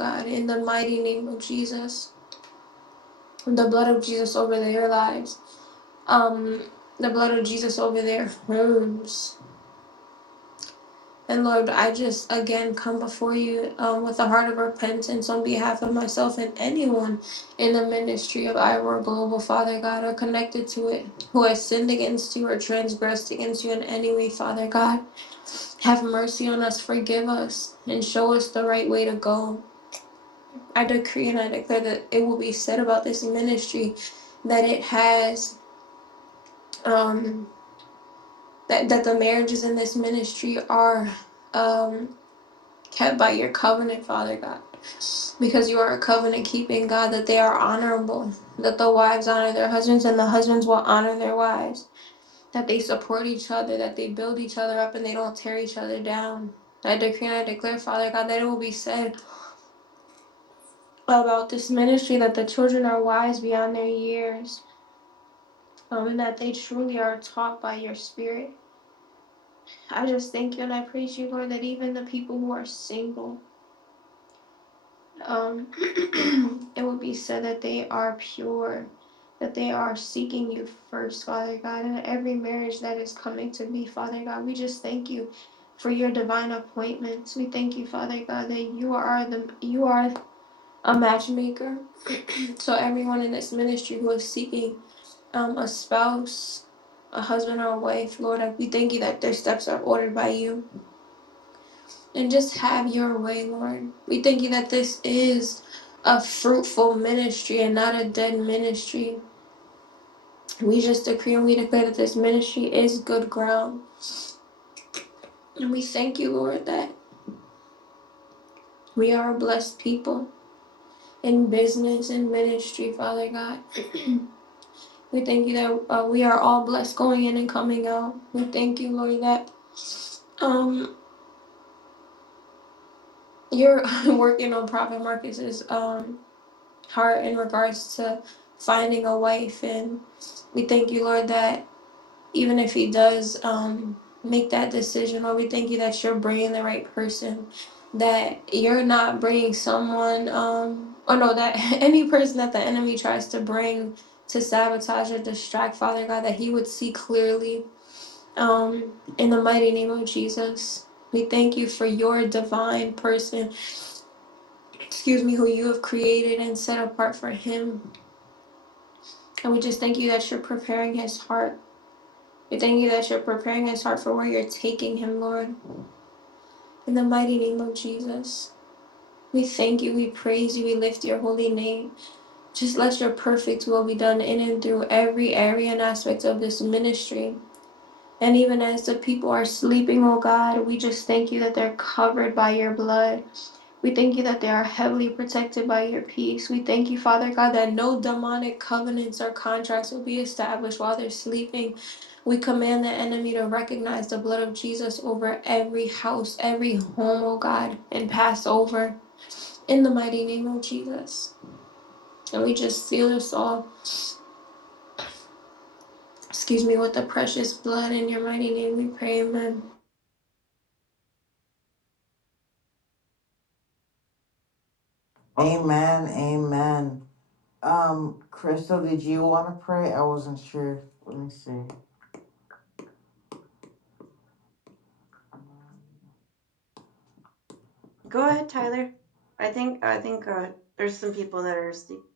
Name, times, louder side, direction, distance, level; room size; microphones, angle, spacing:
voice 1, 0.0-29.7 29.9-30.0 30.3-36.3 36.7-42.1 42.9-52.1 52.5-56.5 56.8-59.5 61.1-64.6 65.9-68.5 69.7-73.4 75.2-78.9 79.4-85.5 85.8-90.4 90.8-94.8 95.0-96.6 97.1-100.6 101.7-109.2 110.3-114.4 114.9-115.0 115.6-116.9 119.0-120.3 121.0-124.3 124.7-129.4 129.7-131.4 133.5-136.2 136.9-144.0 144.2-153.9 154.3-164.4 164.8-167.9 169.0-171.5 172.5-175.8 176.6-178.5 179.3-187.6 187.9-215.7 216.3-219.7, left 2 dB, 15° left, 0.5 m, -24 dB
voice 2, 225.4-227.0 227.6-230.8 231.1-231.7 235.3-235.4, left 2 dB, 70° left, 0.8 m, -24 dB
voice 3, 238.1-238.9 239.4-240.5 240.8-242.0, right 6 dB, 40° right, 0.5 m, -26 dB
2.6 x 2.1 x 2.8 m
cardioid pair, 90°, 30 cm